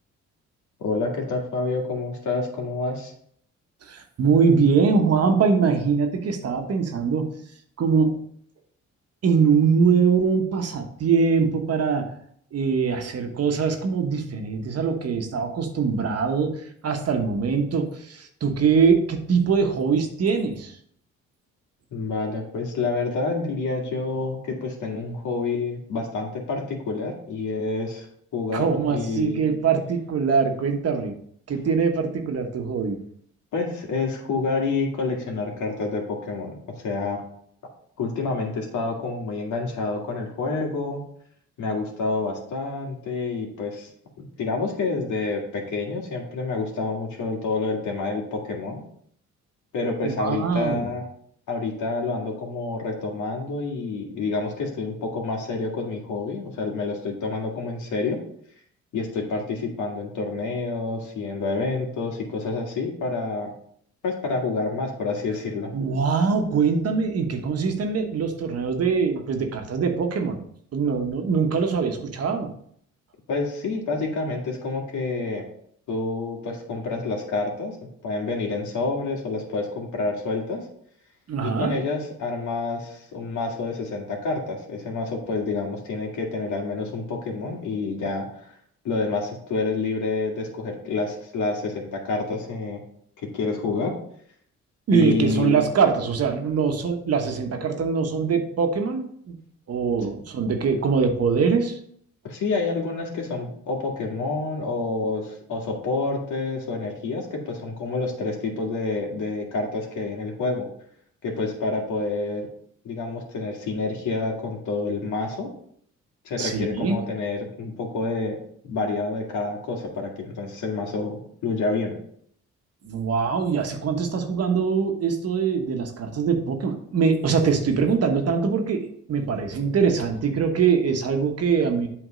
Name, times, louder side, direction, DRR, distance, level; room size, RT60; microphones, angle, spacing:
voice 1, 0.8-3.1 21.9-28.1 28.3-29.4 33.5-37.2 38.0-41.0 41.6-43.9 44.2-48.8 49.7-51.1 51.5-58.2 58.9-63.5 64.0-65.7 73.3-75.4 75.9-77.8 78.0-80.6 81.4-88.6 88.8-92.8 93.3-93.9 94.9-95.5 102.2-110.7 111.2-112.5 112.8-115.5 116.2-118.3 118.6-122.0, left 3 dB, 75° left, 0 dB, 2.0 m, -28 dB
voice 2, 3.8-7.3 7.8-8.2 9.2-12.1 12.5-20.8 28.5-31.1 31.5-33.0 50.0-50.9 65.7-70.4 70.7-72.5 81.3-81.8 94.9-99.4 99.7-101.8 116.4-117.0 122.8-131.9, right 5 dB, 55° right, 5 dB, 1.2 m, -23 dB
8.1 x 3.5 x 5.1 m, 0.66 s
cardioid pair, 90°, 30 cm